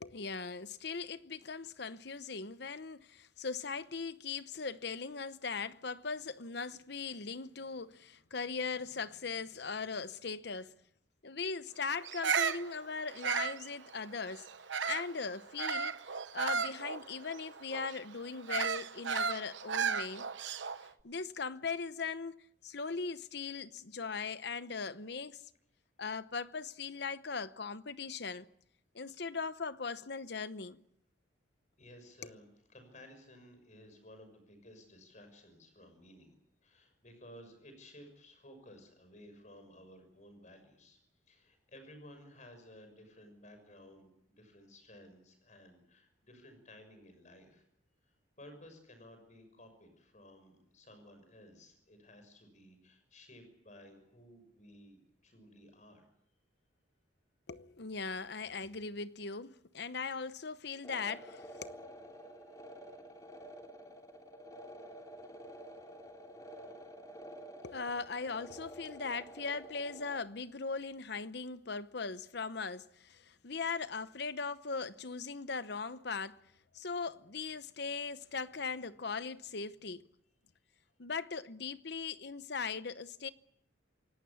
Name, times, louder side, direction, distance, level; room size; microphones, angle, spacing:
voice 1, 0.0-10.7 11.2-14.5 14.8-15.9 16.3-20.3 21.0-25.4 26.0-28.5 28.9-30.8 57.5-61.8 67.6-76.4 76.7-80.0 81.0-83.3, left 4 dB, 60° left, 0.9 m, -39 dB
Bird vocalization bird call bird song, 12.0-15.1 15.6-20.9, right 6 dB, 70° right, 1.0 m, -35 dB
voice 2, 31.8-41.0 41.3-47.6 48.0-55.0 55.2-56.1, left 1 dB, 40° left, 6.3 m, -56 dB
sound 1, 60.8-70.2, equal, 20° left, 3.0 m, -50 dB
27.5 x 18.0 x 7.1 m
head